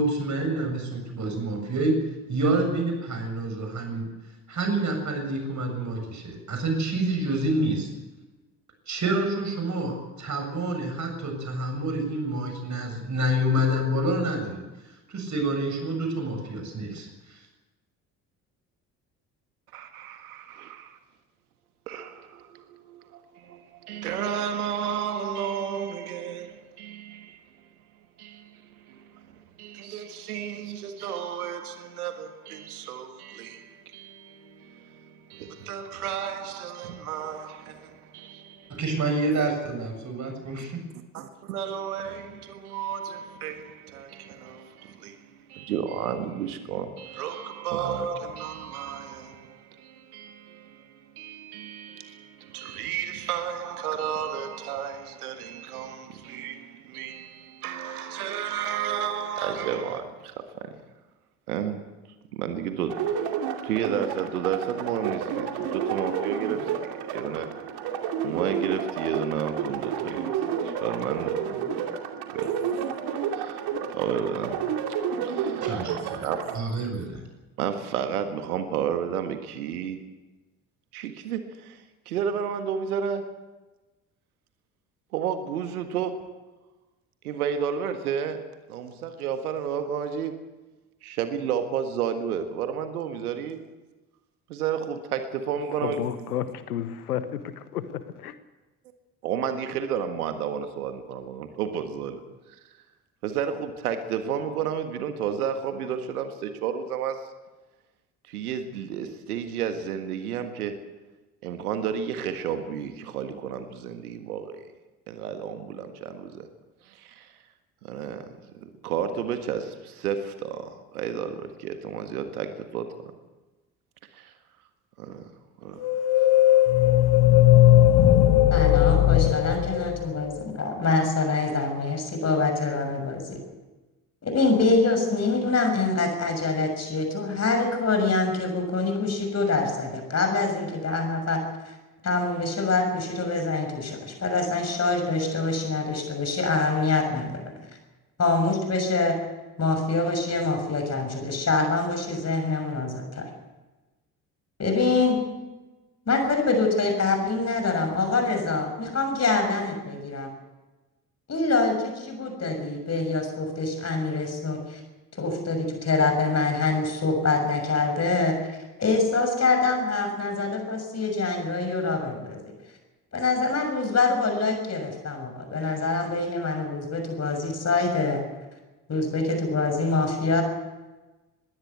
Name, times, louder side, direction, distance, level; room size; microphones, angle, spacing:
voice 1, 0.0-1.9 2.3-4.1 4.5-7.9 8.9-14.6 15.1-17.4 38.7-40.9 75.6-76.3 76.5-77.2, right 1 dB, 40° right, 7.3 m, -28 dB
voice 2, 19.7-21.0 21.9-27.6 28.2-38.8 41.1-60.4 61.5-61.8 62.3-63.3 63.6-67.5 68.2-70.3 70.6-71.4 72.3-72.8 73.3-73.6 73.9-74.6 75.2-76.6 77.6-80.0 80.9-83.2 85.1-86.1 87.2-88.4 88.7-90.3 91.0-93.6 94.5-96.3 99.2-102.2 102.5-102.6 103.2-107.3 108.2-110.7 111.4-114.7 115.1-116.5 116.8-117.3 117.8-118.3 118.5-122.9 124.1-124.3 125.0-125.3 125.6-125.8, right 8 dB, 75° right, 1.7 m, -32 dB
sound 1, 62.9-76.6, right 8 dB, 60° right, 2.6 m, -30 dB
voice 3, 95.8-98.3, left 10 dB, 80° left, 1.2 m, -32 dB
sound 2, 125.8-130.4, left 13 dB, 55° left, 1.5 m, -18 dB
voice 4, 128.5-133.4 134.2-141.7 142.0-147.4 148.2-149.2 149.6-153.3 154.6-155.2 156.1-160.3 161.3-164.8 165.2-168.3 168.8-172.5 173.1-178.2 178.9-180.4, left 3 dB, 35° left, 6.5 m, -25 dB
21.0 x 16.5 x 8.1 m
figure-of-eight pair, 50°, 45 cm